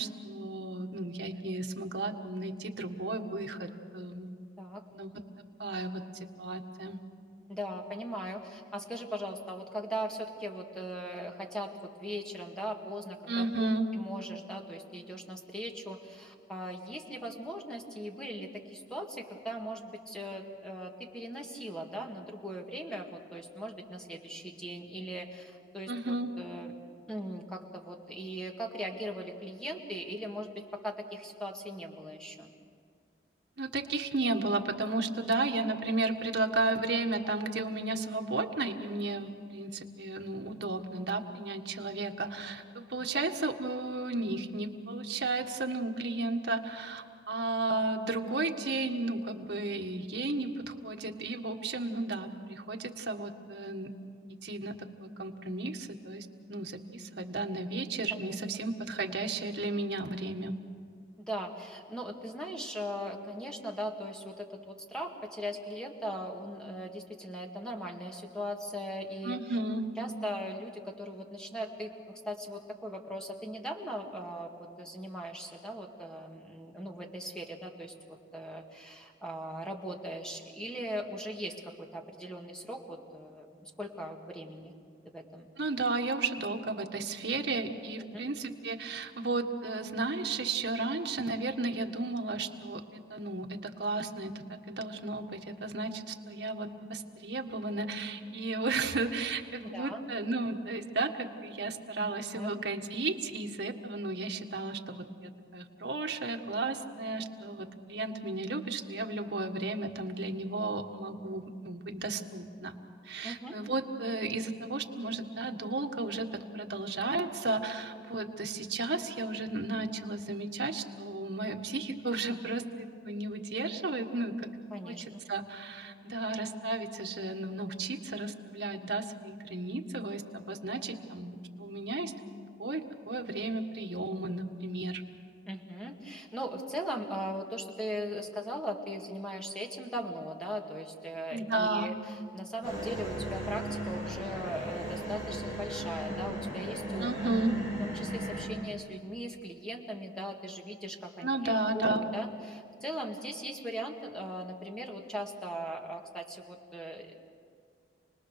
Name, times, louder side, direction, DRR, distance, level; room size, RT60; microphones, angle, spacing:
voice 1, 0.0-4.3 4.9-5.1 5.6-6.0 6.4-7.0 13.3-13.8 25.9-26.3 33.6-53.9 54.4-54.7 55.0-60.6 69.2-69.8 85.6-112.8 113.0-124.5 124.8-132.1 132.6-135.0 141.3-141.9 147.0-147.6 151.2-152.0, right 2 dB, 75° right, 3 dB, 1.6 m, -34 dB
voice 2, 7.5-13.7 13.9-26.7 27.1-32.5 43.1-43.2 58.2-58.4 61.2-69.6 70.0-84.7 85.0-85.5 88.1-88.3 99.7-100.0 102.0-102.5 113.2-113.6 124.7-125.2 135.5-141.9 142.3-147.3 147.8-157.1, equal, 5° left, 1 dB, 2.0 m, -39 dB
sound 1, 142.6-148.5, right 1 dB, 35° left, 6.7 m, -36 dB
29.0 x 20.5 x 6.6 m, 2.1 s
head